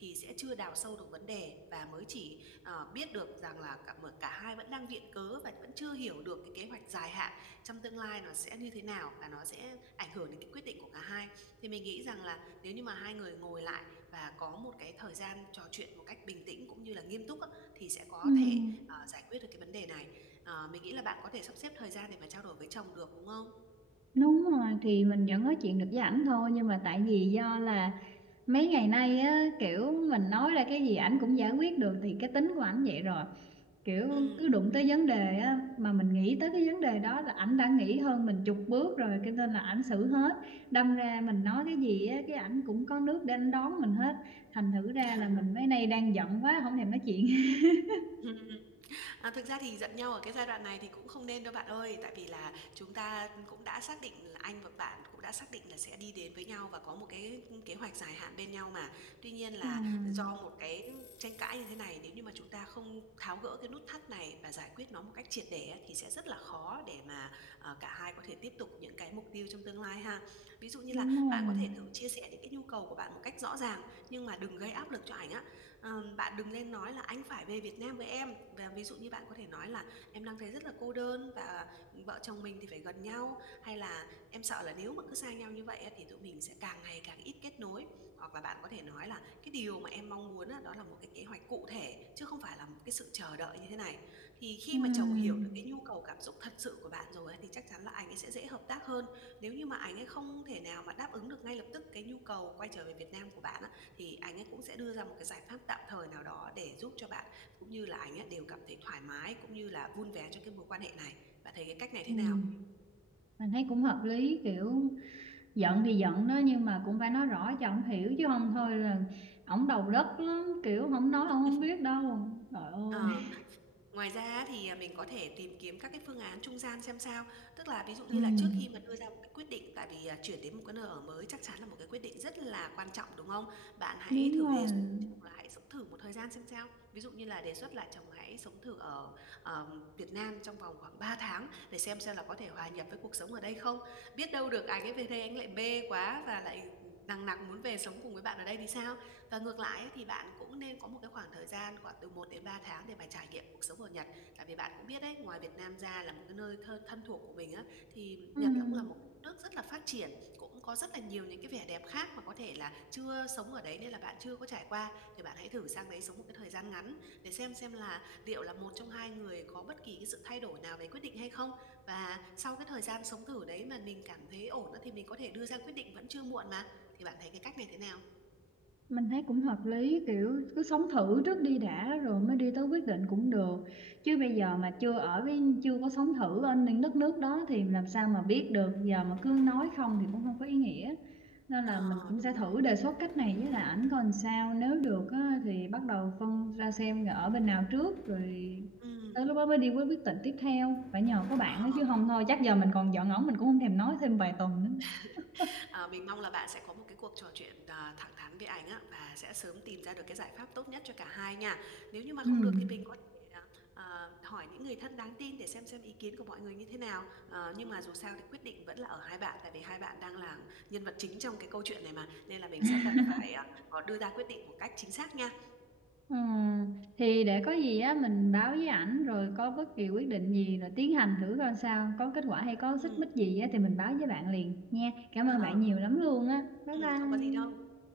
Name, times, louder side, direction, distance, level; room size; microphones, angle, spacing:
voice 1, 0.0-18.6 18.9-23.5 34.1-34.6 45.0-45.5 48.2-48.6 48.9-87.9 88.2-101.6 101.9-112.4 121.4-121.6 122.9-123.4 123.9-134.7 135.2-158.9 159.2-178.0 191.7-192.6 198.8-199.3 201.5-201.9 204.8-212.8 213.1-225.5 232.8-233.1 235.2-235.7 236.7-237.6, right 5 dB, 60° right, 0.9 m, -44 dB
voice 2, 18.2-18.8 24.1-28.1 28.5-33.3 33.9-48.1 59.6-60.3 70.9-71.7 94.7-95.5 112.1-112.6 113.4-123.3 128.1-128.7 134.1-135.1 158.4-158.9 178.9-191.0 191.5-198.7 199.2-204.9 205.4-205.6 212.2-212.7 222.6-223.2 226.1-237.5, right 3 dB, 25° right, 0.4 m, -31 dB
sound 1, 50.7-51.0 51.2-62.0, left 12 dB, 90° left, 2.5 m, -60 dB
sound 2, 188.7-195.3 195.6-195.9 196.3-199.3 200.1-202.6, equal, 5° left, 0.9 m, -54 dB
22.0 x 16.5 x 2.8 m
head